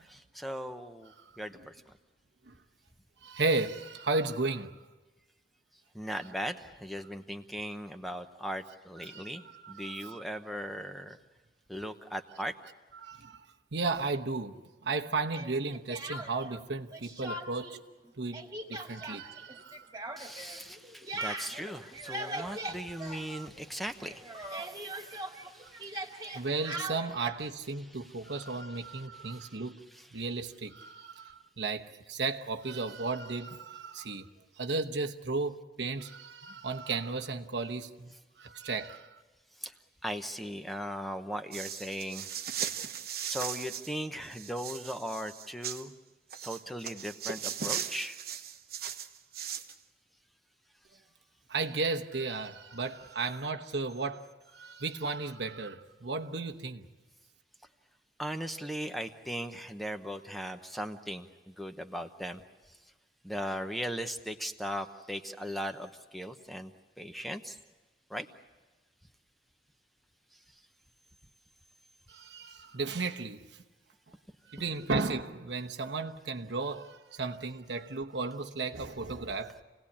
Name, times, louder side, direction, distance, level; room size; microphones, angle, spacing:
voice 1, 0.1-1.7 5.9-11.2 11.7-12.5 20.2-26.5 29.3-29.6 29.9-30.1 39.6-39.7 40.0-42.3 43.2-45.9 46.4-48.2 58.2-62.4 63.2-66.7 67.0-67.6 68.1-68.3, equal, ahead, 0.9 m, -38 dB
voice 2, 3.2-4.7 9.0-10.2 13.0-13.4 13.7-17.8 18.2-18.4 18.7-19.9 22.6-23.5 25.6-25.7 26.3-29.8 30.1-34.3 34.6-39.1 51.5-54.3 54.5-56.9 72.1-73.5 74.5-79.6, right 3 dB, 90° right, 1.1 m, -34 dB
Speech, 15.3-16.6 16.9-17.8 18.0-23.7 24.0-27.4, right 1 dB, 20° right, 1.9 m, -40 dB
sound 1, 41.5-43.9 44.2-45.8 46.3-49.7, right 8 dB, 60° right, 1.1 m, -38 dB
28.0 x 18.0 x 8.6 m
head